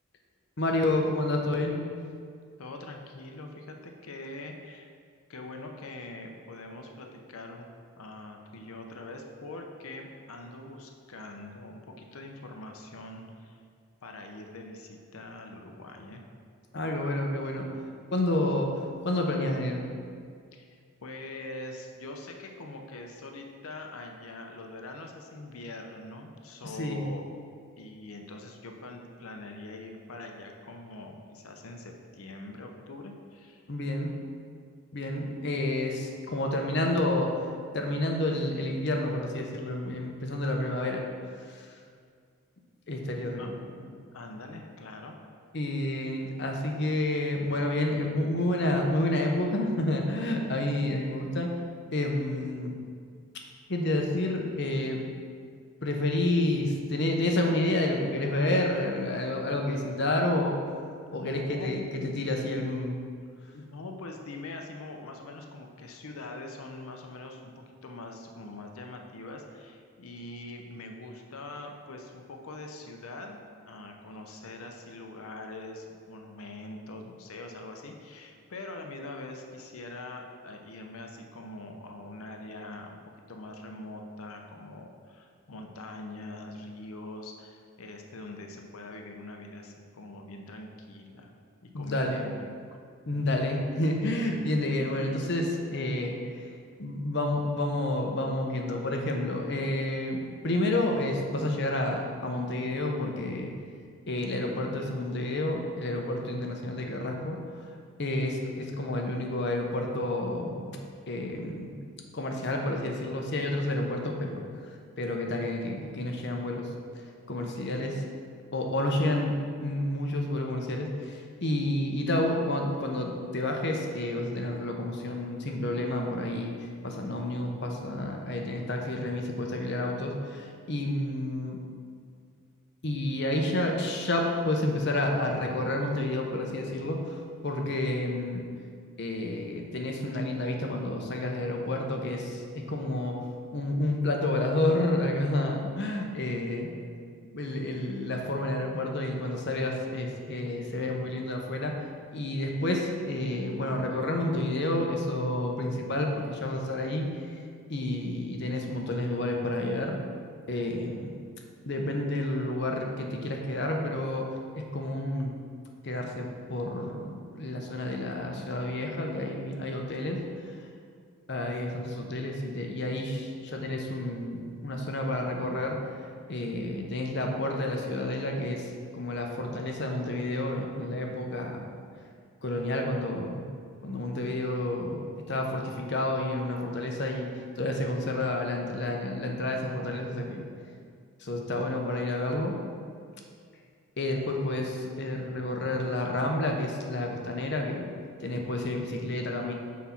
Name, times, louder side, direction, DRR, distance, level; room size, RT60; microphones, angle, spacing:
voice 1, 0.6-1.8 16.7-17.7 18.1-18.7 19.0-19.8 26.8-27.0 33.7-34.1 34.9-37.3 37.7-41.0 42.9-43.5 45.5-51.5 51.9-52.8 53.7-55.0 55.8-60.6 61.1-63.0 91.7-92.2 93.1-96.2 96.8-103.5 104.1-107.4 108.0-110.8 111.1-111.7 112.1-114.4 115.0-116.7 117.3-118.0 118.5-119.4 119.6-126.6 126.8-131.6 132.8-137.0 137.4-138.5 139.0-143.2 143.5-146.7 147.3-151.7 152.1-157.1 157.7-160.0 160.5-161.1 161.7-164.3 164.5-165.3 165.8-170.2 171.3-175.8 176.3-178.6 178.9-181.6 182.4-183.4 183.8-185.0 185.3-187.3 187.6-190.4 191.2-192.6 194.0-197.9 198.2-199.5, left 1 dB, 55° left, 2 dB, 0.8 m, -30 dB
voice 2, 2.6-4.9 5.3-7.7 8.0-13.6 14.0-16.2 21.0-27.2 27.8-33.6 43.4-43.5 43.8-45.2 61.1-61.7 63.5-67.5 67.8-73.4 73.7-83.0 83.3-91.3 91.6-92.8 93.1-93.5, left 2 dB, 85° left, 3 dB, 0.7 m, -43 dB
6.2 x 4.2 x 5.7 m, 2.1 s
head